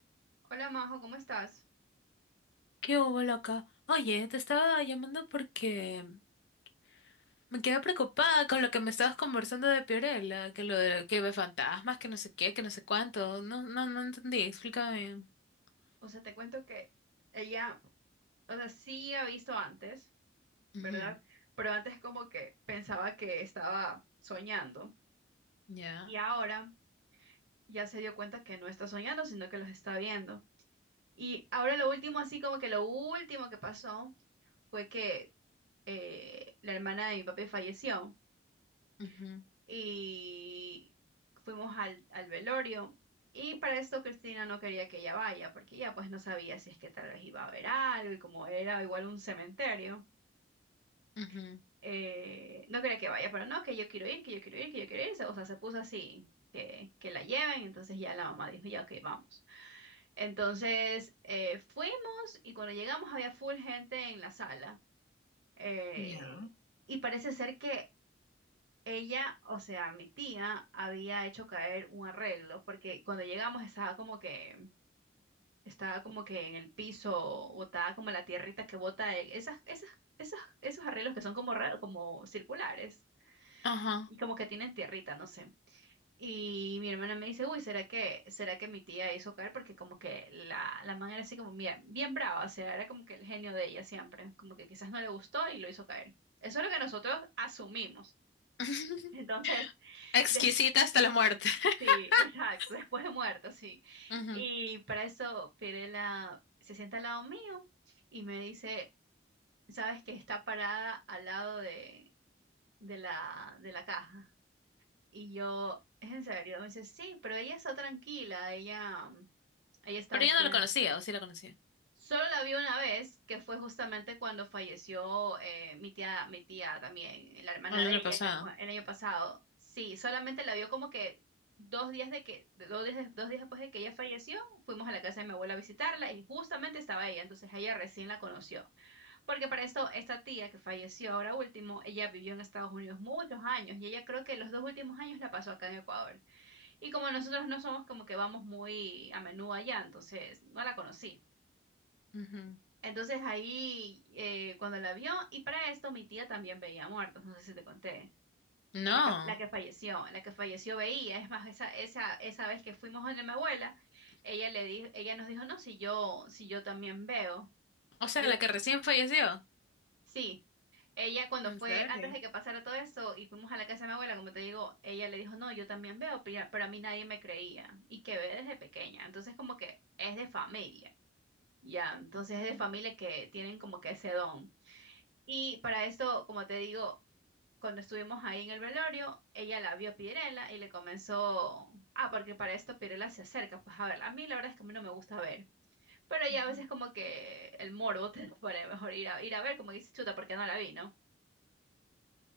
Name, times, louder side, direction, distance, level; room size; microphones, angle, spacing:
voice 1, 0.5-1.5 16.0-16.8 17.3-17.7 18.5-20.0 20.8-24.0 24.2-24.9 26.1-26.7 27.2-27.3 27.7-30.4 31.2-34.1 34.7-35.3 35.9-38.1 39.1-39.2 39.7-40.9 41.5-42.9 43.3-50.0 51.3-51.4 51.8-56.3 56.5-59.2 59.5-64.8 65.6-66.4 66.9-67.9 68.9-74.7 75.7-82.9 83.3-83.7 84.2-85.9 86.2-96.1 96.4-98.1 99.1-100.5 101.8-106.4 106.7-107.6 108.1-108.9 109.7-112.0 112.8-114.3 115.1-119.3 119.8-120.6 122.0-129.4 129.7-131.1 131.6-151.2 152.8-158.1 158.9-167.5 168.2-168.3 170.1-170.4 171.0-180.8 181.6-185.0 185.3-186.9 187.6-195.4 195.9-200.9, right 3 dB, 80° right, 0.9 m, -39 dB
voice 2, 2.8-3.6 3.9-6.2 7.5-15.3 20.7-21.2 25.7-26.1 39.0-39.4 51.2-51.6 66.0-66.5 83.6-84.1 98.6-99.1 99.4-99.7 100.1-102.3 104.1-104.4 120.1-121.5 127.7-128.5 152.1-152.6 158.7-159.4 168.0-169.4 171.5-172.1 182.4-182.5, left 5 dB, 75° left, 0.5 m, -32 dB
2.6 x 2.1 x 2.5 m
head